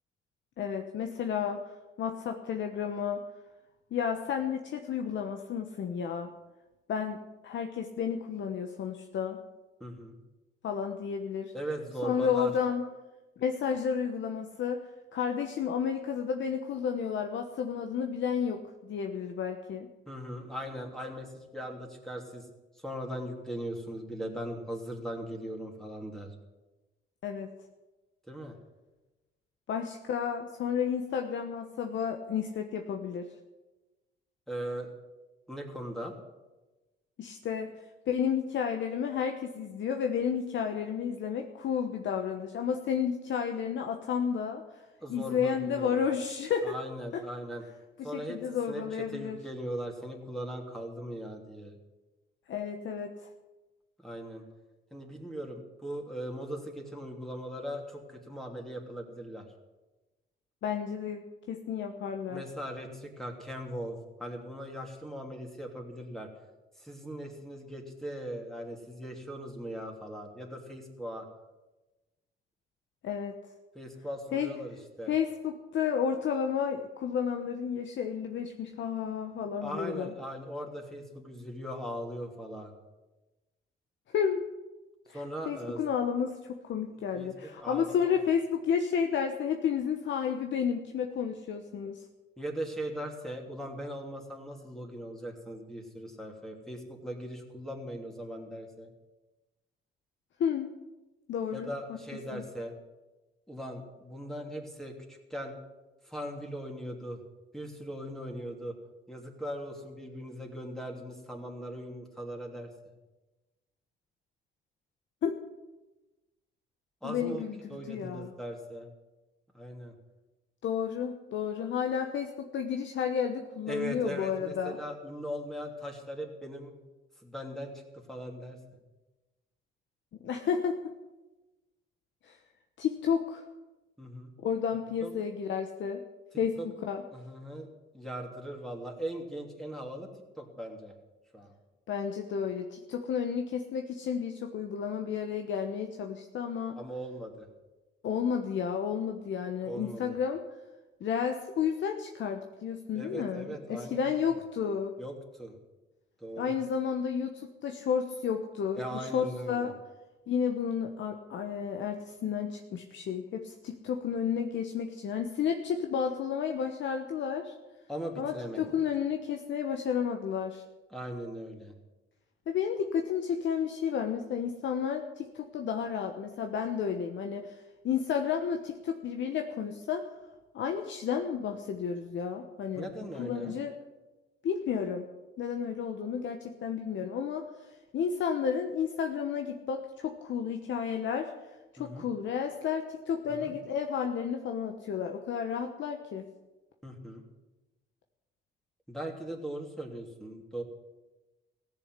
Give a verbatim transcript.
Evet, mesela WhatsApp, Telegram'ı, ya sen de chat uygulaması mısın ya? Ben herkes beni kullanıyor sonuçta Hı hı. falan diyebilir. Evet, Sonra zorbalar. oradan mesajlar uygulaması, kardeşim Amerika'da da beni kullanıyorlar. WhatsApp'ın adını bilen yok diyebilir belki. Hı hı, aynen, iMessage bir anda çıkar, siz sonradan yükleniyorsunuz bile, ben hazırdan geliyorum falan der. Evet. Değil mi? Başka sonra Instagram WhatsApp'a nispet yapabilir. Ee, ne konuda? İşte benim hikayelerimi herkes izliyor ve benim hikayelerimi izlemek cool bir davranış. Ama senin hikayelerini atan da izleyen de Zorbalıyor. varoş. Aynen, aynen. Bu Sonra şekilde hepsi Snapchat'e zorbalayabilir. yükleniyorlar, seni kullanan kaldı mı ya diye. Evet, evet. Aynen. Hani bilmiyorum, bu e, modası geçen uygulamalara çok kötü muamele yapılabilirler. Bence de kesin yaparlar. Mesela Retrika, Canvolv, hani buna yaşlı muamelesi yapabilirler. Sizin nesliniz geçti, yani siz yaşıyorsunuz mu ya falan. Ya da Facebook'a. Evet. Facebook'a Fe- soruyorlar işte. Facebook'ta ortalama kullananların yaşı elli beşmiş ha ha ha falan Aynen, diyorlar. aynen, orada Facebook üzülüyor, ağlıyor falan. Sonra Facebook'un ağlaması çok komik e, geldi. Facebook Ama sonra ağlıyor. Facebook ya şey derse hepinizin sahibi benim, kime konuşuyorsunuz? Ya da şey derse, ulan ben olmasam nasıl login olacaksınız bir sürü sayfaya, Facebook'la giriş kullanmayın o zaman derse. Hı, Ya doğru, da şey haklısın. derse, ulan bunların hepsi küçükken Farmville oynuyordu. Bir sürü oyun oynuyordu. Yazıklar olsun birbirinize gönderdiğiniz samanlara, yumurtalara derse. Bu Az mı beni oyun güldürttü oynadınız ya. derse. Aynen. Doğru, doğru. Hala Facebook'ta giriş her yerde Evet, kullanılıyor bu evet, arada. mesela ünlü olmayan taşlar hep benim benden çıktı falan derse. TikTok Hı hı. oradan TikTok piyasaya girerse TikTok Facebook'a hı hı, yardırır valla. En genç, en havalı TikTok bence şu an. bence de öyle. TikTok'un önünü kesmek için birçok uygulama bir araya gelmeye çalıştı ama Ama olmadı. olmadı ya, olmadı yani. Olmadı. Instagram Reels'i bu yüzden çıkardı biliyorsun değil Evet, mi? evet, aynen Eskiden öyle. yoktu. Yoktu. Doğru. Aynı zamanda YouTube'da Shorts E yoktu. Bu aynen Shorts öyle. da yine bunun a- a- ertesinden çıkmış bir şey. Hepsi TikTok'un önüne geçmek için. Hani Snapchat'i baltalamayı başardılar Ama ama TikTok'un bitiremediler. önünü kesmeyi başaramadılar. Aynen öyle. Ve benim dikkatimi çeken bir şey var. Mesela insanlar TikTok'ta daha rahat. Mesela ben de öyleyim. Hani Instagram'la TikTok birbiriyle konuşsa aynı kişiden mi bahsediyoruz ya? Hani Neden öyle? kullanıcı bilmiyorum. Neden öyle olduğunu gerçekten bilmiyorum ama insanların Instagram'ına git bak çok cool hikayeler, Hı çok hı. cool reelsler, Hı TikTok'larına hı. git ev hallerini falan atıyorlar. O kadar rahatlar ki. Hı hı. Belki de doğru söylüyorsun.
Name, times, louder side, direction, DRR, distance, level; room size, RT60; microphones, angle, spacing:
voice 1, 0.6-1.6 2.0-3.2 3.9-6.3 6.9-9.4 10.6-11.5 12.0-12.9 13.4-14.8 15.1-19.9 27.2-27.5 29.7-33.3 37.2-37.7 38.1-44.8 45.1-46.7 47.1-47.2 48.0-49.4 52.5-53.1 60.6-62.4 73.0-73.4 74.3-74.5 75.1-80.1 84.1-84.4 85.1-92.0 100.4-100.7 101.3-102.0 102.3-102.5 115.2-115.4 117.0-118.3 120.6-124.8 130.2-130.8 132.3-132.4 132.8-133.4 134.4-136.0 136.4-137.0 141.9-146.8 148.0-150.4 151.0-154.9 156.4-159.7 160.3-167.5 168.2-170.6 172.5-180.1 180.5-182.9 183.2-183.7 184.4-185.1 185.4-187.4 187.9-191.3 191.7-196.2, left 7 dB, 70° left, 4 dB, 1.2 m, -32 dB
voice 2, 9.8-10.2 11.5-12.5 20.1-22.5 22.8-26.3 28.3-28.5 34.5-34.9 35.5-36.1 45.0-46.0 46.6-47.6 48.0-48.4 48.7-51.7 54.0-54.4 54.9-59.4 62.3-66.3 66.8-71.3 73.7-75.1 79.6-82.7 85.1-85.8 87.1-88.2 92.4-98.9 101.5-102.7 103.5-105.6 106.0-107.2 107.5-108.8 109.1-112.7 117.0-117.4 117.7-118.9 119.5-119.9 123.7-126.8 127.2-128.6 134.0-134.3 135.0-135.1 136.6-136.7 137.1-137.7 137.9-140.1 140.4-140.9 141.3-141.5 146.8-147.5 149.6-150.0 152.9-154.3 155.0-155.5 156.2-156.6 158.8-159.7 167.9-168.9 170.9-171.7 182.7-183.6 191.8-192.1 193.3-193.5 196.8-197.2 198.9-200.6, equal, ahead, 1 dB, 2.9 m, -39 dB
16.0 x 7.1 x 9.8 m, 1.1 s
cardioid pair, 90°, 20 cm